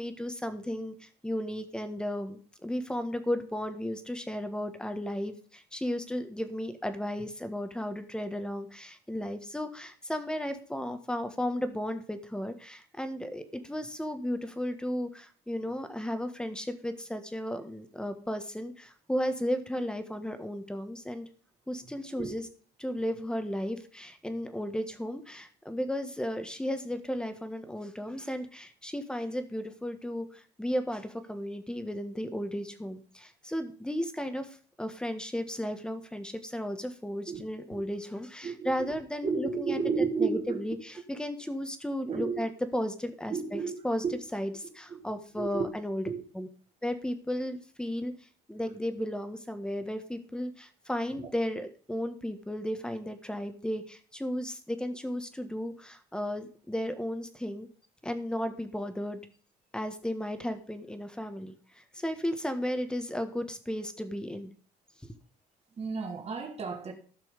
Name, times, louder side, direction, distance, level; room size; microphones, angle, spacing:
voice 1, 0.0-21.3 21.7-22.5 22.8-34.5 34.8-39.8 40.2-44.0 44.3-46.1 46.3-46.5 46.8-48.1 48.5-57.7 58.0-59.2 59.7-64.5, equal, 5° left, 1.6 m, -34 dB
voice 2, 38.4-39.0 39.2-40.6 42.1-42.4 43.3-44.2 44.6-45.7 46.1-46.2 51.2-51.3 65.8-66.9, right 5 dB, 40° right, 2.9 m, -33 dB
15.0 x 6.1 x 5.3 m
cardioid pair, 110°, 17 cm